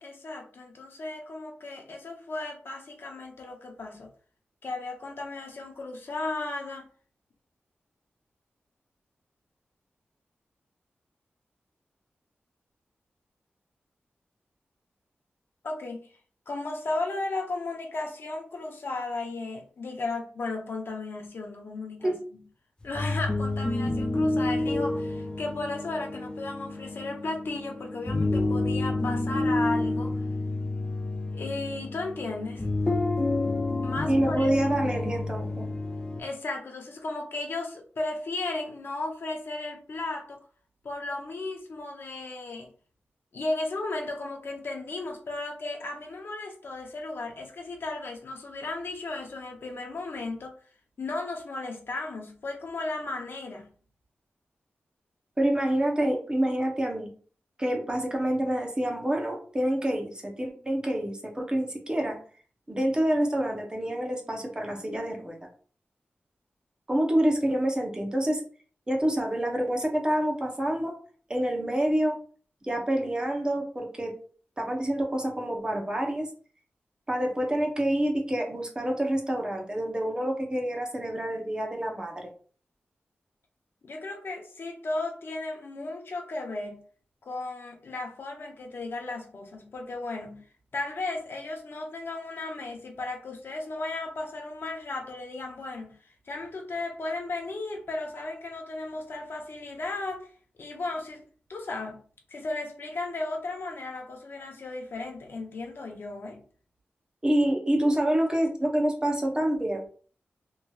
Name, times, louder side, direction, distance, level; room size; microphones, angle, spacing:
voice 1, 0.0-4.1 4.6-6.9 15.6-16.1 16.5-22.4 22.8-30.2 31.3-32.7 33.8-34.5 34.9-35.1 36.2-40.4 40.8-42.7 43.3-50.5 51.0-53.7 83.8-86.8 87.2-90.5 90.7-96.0 96.3-100.3 100.6-101.2 101.5-102.0 102.3-106.4, left 2 dB, 65° left, 0.7 m, -35 dB
sound 1, 22.8-36.2, left 2 dB, 20° left, 0.4 m, -29 dB
voice 2, 34.1-35.7 55.4-57.1 57.6-62.2 62.7-65.4 66.9-68.4 68.9-70.9 71.3-72.2 72.6-74.1 74.6-76.3 77.1-82.3 107.2-109.8, right 1 dB, 20° right, 0.7 m, -27 dB
3.0 x 2.8 x 2.3 m
wide cardioid pair, 85°, 4 cm